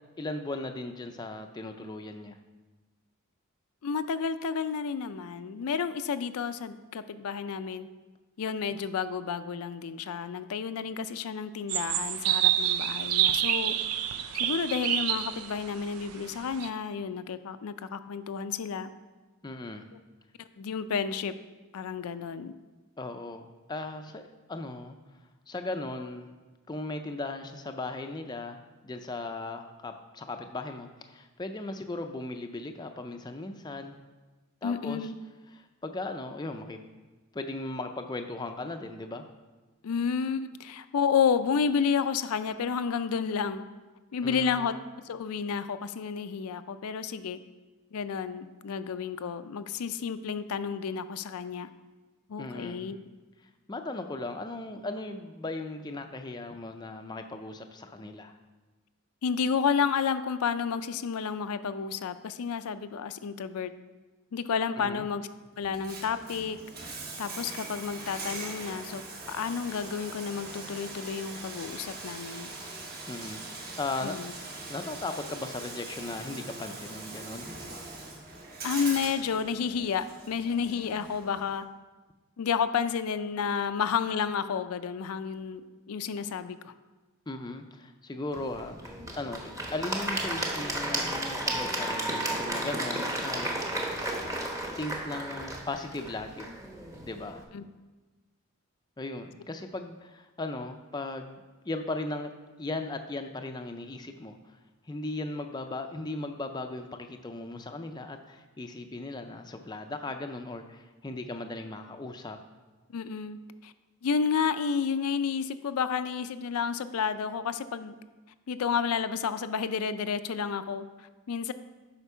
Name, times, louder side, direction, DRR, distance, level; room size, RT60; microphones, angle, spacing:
voice 1, 0.2-2.4 19.4-19.9 23.0-25.0 25.5-26.3 26.7-34.0 34.6-35.1 35.5-36.8 37.3-39.2 44.2-44.7 52.4-52.9 53.7-58.3 64.8-65.0 73.1-74.2 74.7-77.6 87.3-93.8 94.8-96.5 97.0-97.5 99.0-102.3 102.6-104.6 104.9-112.4, left 2 dB, 20° left, 6 dB, 0.4 m, -37 dB
voice 2, 3.8-7.9 8.4-13.8 14.4-18.9 20.4-21.3 21.7-22.5 34.6-35.1 39.8-43.6 44.1-44.7 45.1-47.4 47.9-51.7 52.3-53.0 59.2-63.7 64.3-65.3 65.6-66.6 67.2-72.5 74.0-74.3 78.6-81.7 82.4-85.6 85.9-86.7 97.5-97.7 112.9-113.7 114.0-117.9 118.5-121.5, left 6 dB, 80° left, 11 dB, 0.4 m, -31 dB
sound 1, 11.7-16.7, right 11 dB, 80° right, 0.5 m, -27 dB
Bathtub (filling or washing), 65.6-81.6, right 3 dB, 45° right, 1.2 m, -42 dB
Applause / Crowd, 88.3-97.4, right 1 dB, 15° right, 0.9 m, -33 dB
8.1 x 5.1 x 5.6 m, 1.2 s
head